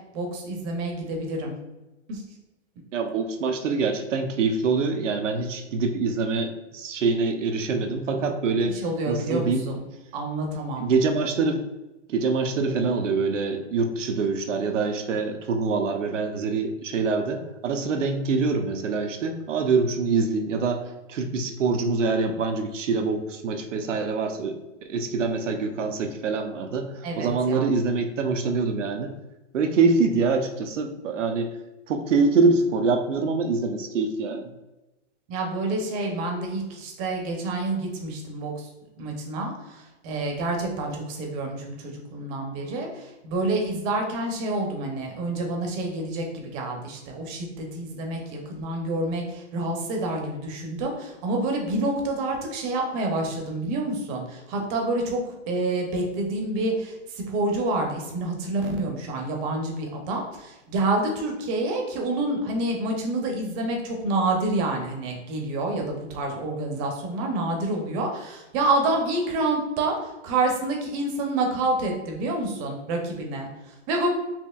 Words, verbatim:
boks izlemeye gidebilirim. Ya boks maçları gerçekten keyifli oluyor. Yani ben hiç gidip izleme şeyine erişemedim. Fakat böyle Müthiş oluyor biliyor nasıl diyeyim musun? Anlatamam. gece maçları gece maçları falan oluyor böyle yurt dışı dövüşler ya da işte turnuvalar ve benzeri şeylerde. Ara sıra denk geliyorum mesela işte. Aa diyorum şunu izleyeyim ya da Türk bir sporcumuz eğer yabancı bir kişiyle boks maçı vesaire varsa eskiden mesela Gökhan Saki falan vardı. O Evet zamanları ya. izlemekten hoşlanıyordum yani. Böyle keyifliydi ya açıkçası. Yani çok tehlikeli bir spor. Yapmıyorum ama izlemesi keyifli yani. Ya böyle şey ben de ilk işte geçen yıl gitmiştim boks maçına. Ee, gerçekten çok seviyorum çünkü çocukluğumdan beri. Böyle izlerken şey oldum hani önce bana şey gelecek gibi geldi işte o şiddeti izlemek, yakından görmek rahatsız eder gibi düşündüm. Ama böyle bir noktada artık şey yapmaya başladım biliyor musun? Hatta böyle çok e, beklediğim bir sporcu vardı ismini hatırlamıyorum şu an yabancı bir adam. Geldi Türkiye'ye ki onun hani maçını da izlemek çok nadir yani hani geliyor ya da bu tarz organizasyonlar nadir oluyor. Ya adam ilk roundda karşısındaki insanı nakavt etti biliyor musun rakibine? Ve bu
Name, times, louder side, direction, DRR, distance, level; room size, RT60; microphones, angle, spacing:
voice 1, 0.1-1.6 2.1-2.2 8.6-9.8 10.1-10.9 27.0-27.8 35.3-38.7 39.0-74.1, right 2 dB, 30° right, 1 dB, 0.8 m, -28 dB
voice 2, 2.9-8.8 9.1-9.7 10.7-11.6 12.1-20.8 21.1-29.1 29.5-31.5 31.9-34.4, right 4 dB, 85° right, 5 dB, 0.7 m, -25 dB
4.4 x 3.0 x 2.4 m, 1.0 s
hypercardioid pair, 140°, 36 cm